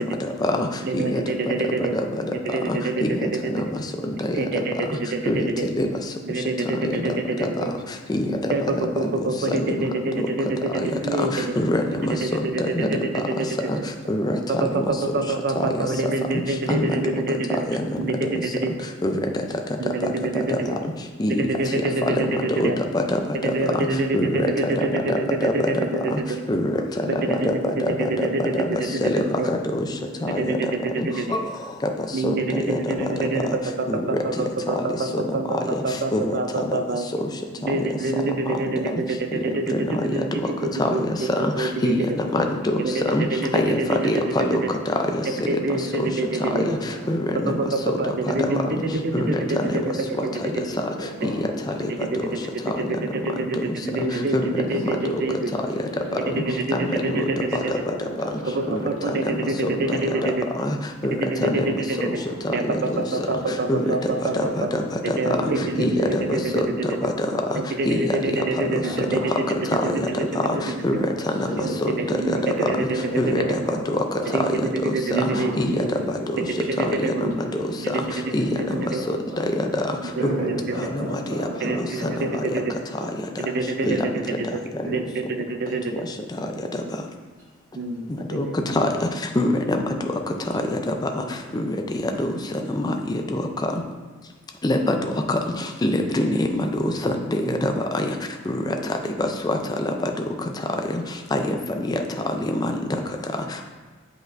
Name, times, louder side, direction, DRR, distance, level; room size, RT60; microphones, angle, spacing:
voice 1, 0.8-2.0 2.3-3.4 4.3-5.7 6.2-7.7 8.5-11.6 12.2-13.9 14.5-17.6 18.0-18.7 19.8-20.7 21.3-22.8 23.3-26.4 27.0-29.5 30.2-31.3 32.1-33.5 33.8-37.1 37.6-42.2 42.8-44.7 45.3-46.7 47.5-50.2 50.6-50.7 51.2-51.3 51.8-52.2 52.8-55.5 56.2-57.7 58.5-60.5 61.1-62.1 62.5-64.7 65.0-66.6 66.9-67.0 67.5-69.4 70.2-70.3 70.7-71.0 71.6-71.7 72.0-73.5 74.3-75.6 76.7-77.4 77.8-79.0 80.2-80.8 81.6-82.7 83.4-84.6 84.9-85.8 87.7-88.8 97.4-97.6, right 2 dB, 50° right, 6 dB, 0.5 m, -27 dB
voice 2, 2.7-3.7 4.1-4.2 5.3-5.4 5.8-5.9 6.8-7.5 8.1-8.5 9.0-9.1 9.5-9.8 10.2-10.3 10.7-10.9 11.3-12.1 12.6-12.9 13.1-13.2 13.7-13.8 14.1-14.4 15.6-15.9 16.7-16.9 17.7-18.0 19.0-19.1 21.2-21.5 22.1-22.2 22.6-22.7 22.9-23.0 23.4-23.9 24.1-24.5 24.9-25.0 25.4-25.7 26.1-26.2 26.5-26.8 27.1-29.9 30.2-30.6 31.0-31.4 32.2-32.4 32.7-32.8 33.9-34.2 35.1-35.2 36.1-36.3 38.5-38.6 38.9-39.0 39.3-39.4 39.7-39.8 41.4-42.8 43.1-43.2 43.5-43.8 44.0-44.6 45.5-45.6 46.6-46.7 47.1-47.6 49.1-49.8 51.2-51.5 52.2-52.3 54.3-54.5 54.7-54.9 56.3-56.4 56.7-56.9 58.7-58.8 59.3-59.4 59.6-59.7 60.2-60.8 61.0-61.1 61.4-61.6 62.4-62.6 62.9-63.0 63.7-63.8 64.6-64.8 65.8-66.2 66.5-66.6 67.9-68.0 70.0-70.1 70.8-71.0 71.8-71.9 72.3-72.5 73.2-73.6 73.9-74.0 74.9-75.3 75.6-75.8 76.3-76.4 77.2-77.6 78.3-78.5 79.1-79.2 79.7-79.8 80.2-80.3 80.9-81.0 81.3-81.4 81.6-81.9 82.5-82.6 83.9-84.0 88.3-89.1 89.4-89.8 90.9-91.0 91.5-91.8 92.2-92.3 92.7-93.4 94.6-95.0 95.3-98.1 98.5-98.7 99.2-100.1 100.9-101.0 101.3-101.6 101.9-102.0 102.4-102.8, left 1 dB, 20° left, 4 dB, 0.4 m, -24 dB
voice 3, 46.2-47.0 48.3-52.7 53.8-59.1 59.4-60.2 61.4-61.7 62.1-62.8 63.1-64.5 65.3-67.4 68.8-70.6 70.9-71.1 71.4-74.3 75.1-79.4 80.2-82.6 84.8-85.0 90.2-90.3, right 1 dB, 80° right, -5 dB, 1.8 m, -33 dB
8.0 x 4.9 x 2.6 m, 1.4 s
head